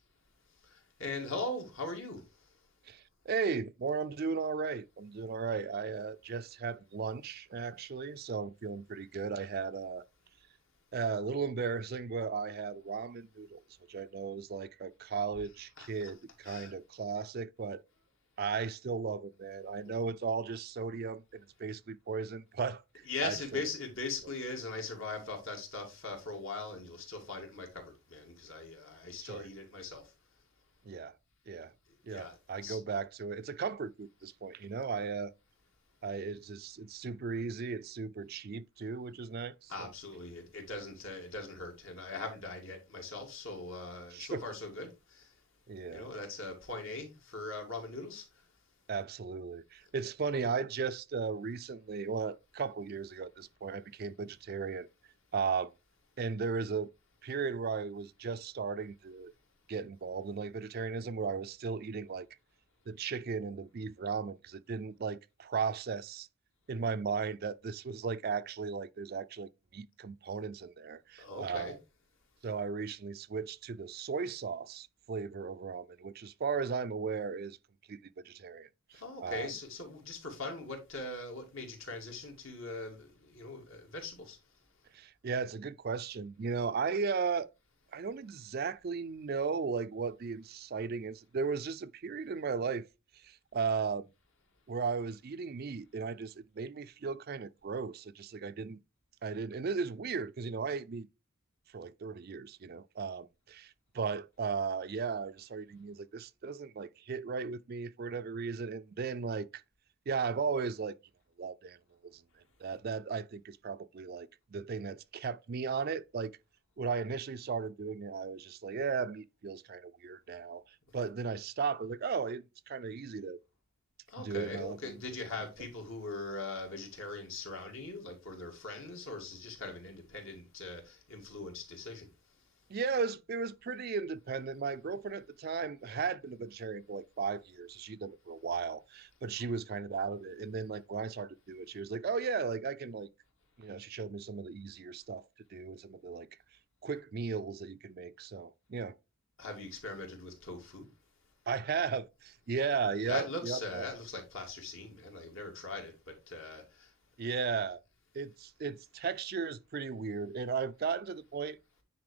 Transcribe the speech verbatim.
And hello, how are you? Hey, Lauren, I'm doing all right. I'm doing all right. I uh, just had lunch actually, so I'm feeling pretty good. I had uh, uh, a little embarrassing, but I had ramen noodles, which I know is like a college kid kind of classic, but I still love them, man. I know it's all just sodium and it's basically poison, but I Yes, it still basically it basically is, and I survived off that stuff uh, for a while, and you'll still find it in my cupboard, man, because I uh, I still sure. eat it myself. Yeah, yeah, yeah. Yeah, I go back to it. It's a comfort food at this point, you know. I uh, I it's just it's super easy. It's super cheap too, which is nice. So absolutely. It, it doesn't uh, it doesn't hurt, and I haven't died yet myself, so uh, so far so good. You yeah, know, that's uh, point A for uh, ramen noodles. absolutely. It's funny. I just uh, recently, well, a couple years ago at this point, I became vegetarian, um, and there was a period where I was just starting to get involved in like vegetarianism, where I was still eating like the chicken and the beef ramen because it didn't like process in my mind that this was like actually like there's actually like, meat components in there. Uh, Okay. So I recently switched to the soy sauce flavor of ramen, which, as far as I'm aware, is completely vegetarian. Oh, okay. Um, So, so just for fun, what uh, what made you transition to uh, you know uh, vegetables? yeah, it's a good question. You know, I uh, I don't exactly know like what the inciting is. There was just a period in my life uh, where I was eating meat, and I just it made me feel kind of gross. It just like I didn't I didn't, and this is weird because you know I ate meat for like thirty years, you know. Um, but uh yeah, I just started eating meals like this doesn't like hit right with me for whatever reason. And then like yeah, I've always like, you know, loved animals, and, and that that I think is probably like the thing that's kept me on it. Like when I initially started doing it, I was just like, yeah, meat feels kind of weird now. But then I stopped. I was like, oh, it's kind of easy to do it Okay, now. okay. Did you have people who were uh, vegetarians surrounding you, like were their friends, or is it just kind of an independent uh, influence decision? Yeah, it was it was pretty independent. My girlfriend at the time had been a vegetarian for like five years, so she'd done it for a while, but she was kind of out of it. And then like when I started to do it, she was like, "Oh yeah, like I can like," you know, she showed me some of the easier stuff to do and some of the like quick meals that you can make. So yeah, Have you experimented with tofu? I have. Yeah, That yep, looks yep. uh, that looks like plasticine, man. Like, I've never tried it, but uh, Yeah, it's its texture is pretty weird, and I've gotten to the point.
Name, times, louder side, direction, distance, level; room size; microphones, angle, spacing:
voice 1, 0.6-2.2 15.8-16.1 16.4-16.8 23.0-30.1 32.1-32.8 39.7-45.3 45.9-48.2 71.2-71.8 78.9-84.4 124.1-132.1 149.4-150.9 153.1-156.9, left 3 dB, 65° left, 2.5 m, -41 dB
voice 2, 2.9-10.1 10.9-13.6 13.9-17.8 18.4-22.8 23.2-23.6 29.2-29.5 30.9-31.1 31.5-31.7 32.0-35.3 36.0-39.9 44.1-44.4 45.7-46.1 48.9-54.9 55.3-55.7 56.2-56.9 57.2-59.3 59.7-62.3 62.9-66.3 66.7-71.8 72.4-77.6 77.9-78.0 78.2-79.5 84.9-87.5 87.9-92.9 93.2-94.1 94.7-98.8 99.2-101.1 101.7-109.5 110.1-111.0 111.4-111.8 112.0-112.2 112.6-116.3 116.8-120.6 120.9-123.4 124.2-125.0 132.7-143.1 143.6-145.2 145.5-146.3 146.8-149.0 151.5-153.9 157.2-157.8 158.1-161.6, right 5 dB, 45° right, 0.4 m, -36 dB
9.6 x 4.2 x 3.3 m
head